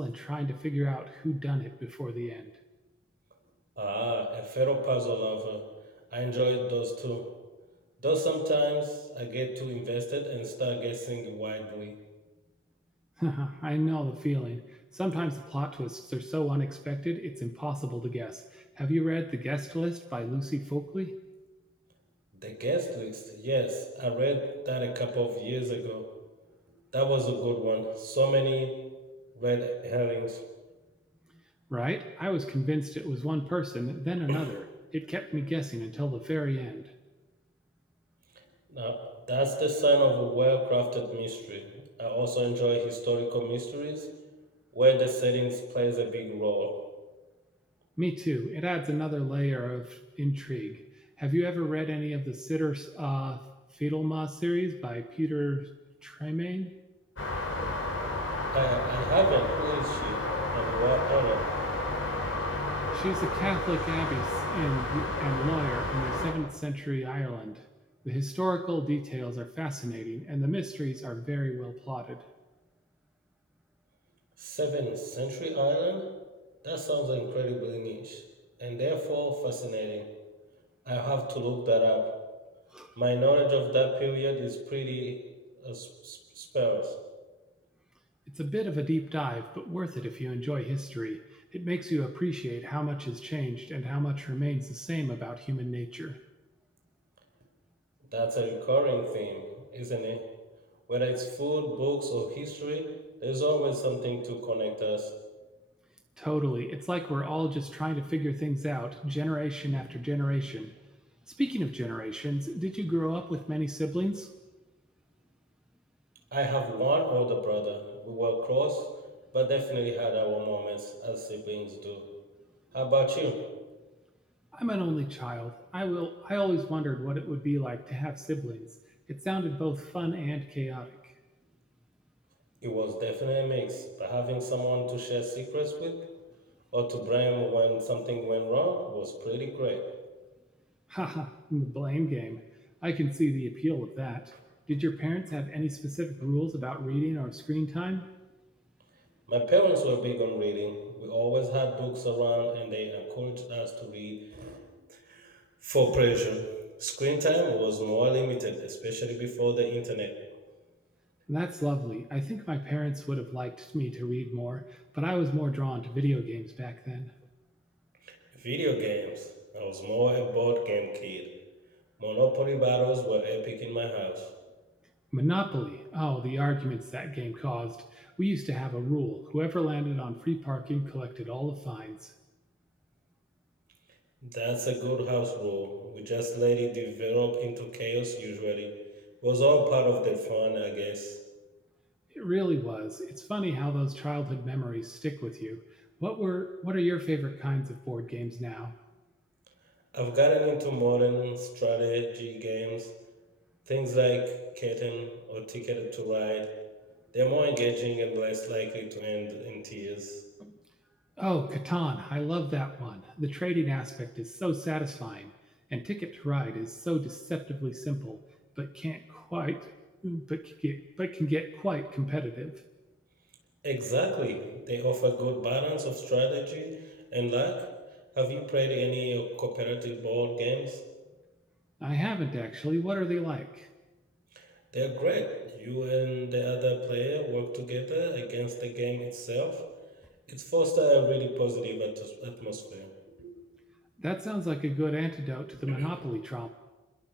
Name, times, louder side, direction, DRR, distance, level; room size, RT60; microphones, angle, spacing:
voice 1, 0.0-2.5 13.2-21.1 31.7-34.7 34.9-36.9 48.0-53.4 53.7-55.7 56.0-56.7 62.9-67.7 68.0-72.3 82.7-83.0 88.3-96.2 106.2-110.8 111.3-114.3 124.5-128.7 129.1-131.1 140.9-142.4 142.8-144.3 144.7-148.1 161.3-167.1 175.1-182.1 192.1-198.7 210.4-210.6 211.2-215.3 215.7-218.2 218.6-219.7 220.0-222.6 231.8-233.7 244.0-246.5, equal, 5° right, 5 dB, 1.0 m, -32 dB
voice 2, 3.8-5.6 6.1-7.3 8.0-11.9 22.4-26.0 26.7-28.7 29.3-30.4 34.3-34.5 38.7-39.0 39.3-41.7 42.0-44.1 44.7-46.7 58.5-61.5 74.4-76.1 76.6-78.2 78.6-80.1 80.8-82.1 83.0-85.2 85.6-86.9 98.1-99.5 99.7-100.2 100.9-102.9 103.2-105.1 116.3-118.9 119.3-122.1 122.7-123.4 132.6-136.0 136.7-139.8 149.3-155.3 155.6-156.5 156.8-160.1 168.4-169.3 169.5-171.3 172.0-174.3 184.2-188.7 189.2-191.2 199.9-202.9 203.7-204.2 204.5-206.5 207.1-210.2 223.6-226.8 227.1-227.6 228.2-230.8 234.7-239.6 240.3-242.9 243.2-243.5 245.5-245.9, right 1 dB, 50° right, 3 dB, 5.0 m, -28 dB
sound 1, 57.2-66.3, left 2 dB, 80° left, 6.3 m, -31 dB
28.5 x 21.5 x 7.5 m, 1.2 s
head